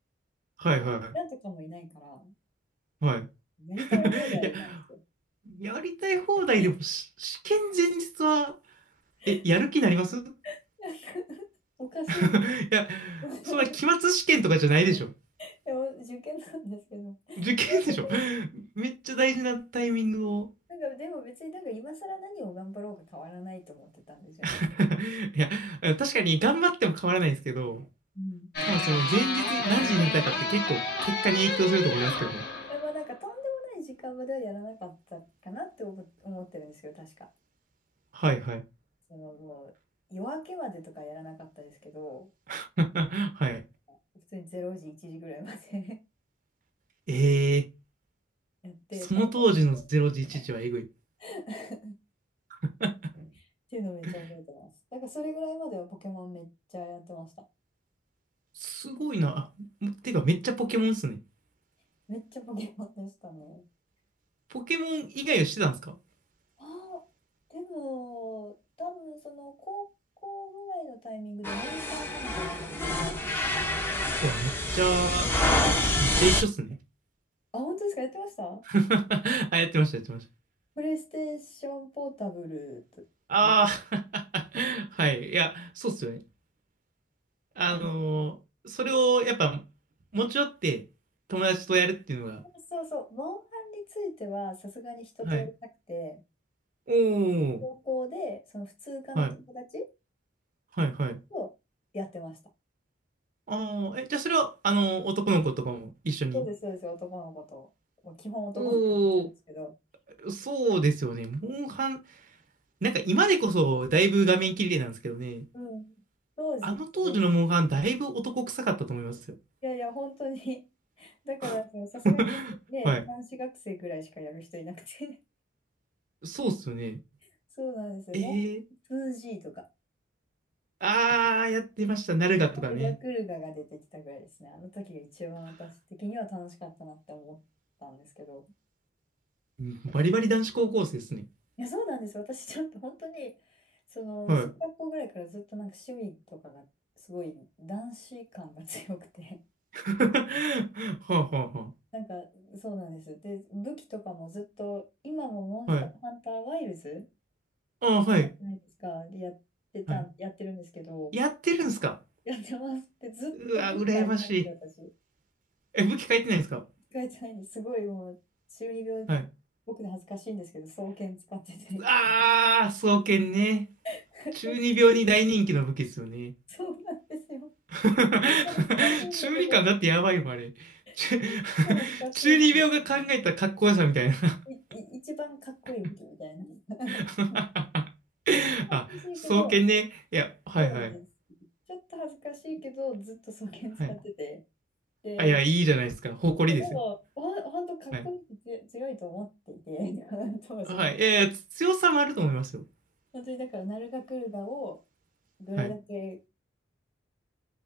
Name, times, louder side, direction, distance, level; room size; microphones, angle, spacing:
voice 1, 0.6-1.1 3.0-3.3 3.8-4.7 5.5-8.5 9.3-10.3 12.1-13.2 13.5-15.1 17.4-20.5 24.4-27.9 28.6-30.2 30.5-32.4 38.1-38.6 42.5-43.6 47.1-47.7 49.1-50.9 52.6-53.2 58.6-59.5 59.8-61.2 64.5-66.0 74.2-75.3 76.0-76.8 78.7-80.2 83.3-86.2 87.6-88.4 88.6-89.6 90.1-90.8 91.3-92.4 95.2-95.5 96.9-97.6 99.2-99.3 100.8-101.2 103.5-106.4 108.6-109.3 110.2-112.0 112.8-115.5 116.6-119.2 121.4-121.5 122.0-122.5 122.8-123.0 126.2-127.0 128.1-128.6 130.8-132.9 139.6-141.2 144.3-144.5 149.7-151.7 155.7-155.9 157.8-158.3 159.9-160.0 161.1-162.0 163.4-164.4 165.7-166.6 169.1-169.2 171.8-173.6 174.4-176.3 177.7-184.4 186.9-187.8 188.3-189.0 189.3-189.8 190.1-190.9 193.8-193.9 195.2-196.6 197.9-198.0 200.7-202.6 205.6-205.7, right 3 dB, 45° right, 0.5 m, -26 dB
voice 2, 1.1-2.3 3.6-5.0 6.6-6.7 9.2-9.4 10.4-11.5 11.8-12.3 13.2-13.9 15.4-18.2 20.7-24.6 28.1-28.5 29.7-30.0 32.7-37.3 39.1-39.7 40.1-42.3 43.9-44.0 44.3-46.0 48.6-49.3 49.7-49.8 50.3-50.5 51.2-52.0 53.4-53.5 53.7-57.3 62.1-63.6 66.6-67.0 67.5-69.9 70.2-73.3 77.5-78.6 80.8-82.8 83.4-83.5 87.8-87.9 92.7-96.2 97.6-99.9 101.3-101.5 101.9-102.4 106.3-107.7 108.0-108.8 109.2-109.7 115.5-115.9 116.4-117.2 119.6-120.7 121.0-122.3 122.7-125.2 127.6-128.4 128.9-129.7 132.6-137.4 137.8-138.4 141.6-143.3 143.9-146.6 147.0-149.4 151.9-157.1 158.4-159.3 159.7-161.2 162.2-164.9 166.9-168.2 168.5-169.1 169.7-171.9 173.8-174.6 176.5-177.5 178.2-179.6 180.9-181.0 181.6-182.6 184.5-187.0 187.3-187.4 188.3-189.5 190.6-191.0 191.7-194.4 195.0-195.4 196.5-200.8 203.1-204.8 205.4-206.3, left 1 dB, 30° left, 1.2 m, -38 dB
hot hot licks, 28.5-33.0, left 3 dB, 55° left, 1.1 m, -30 dB
sound 1, 71.4-76.4, left 1 dB, 10° left, 0.5 m, -27 dB
5.3 x 2.8 x 2.4 m
head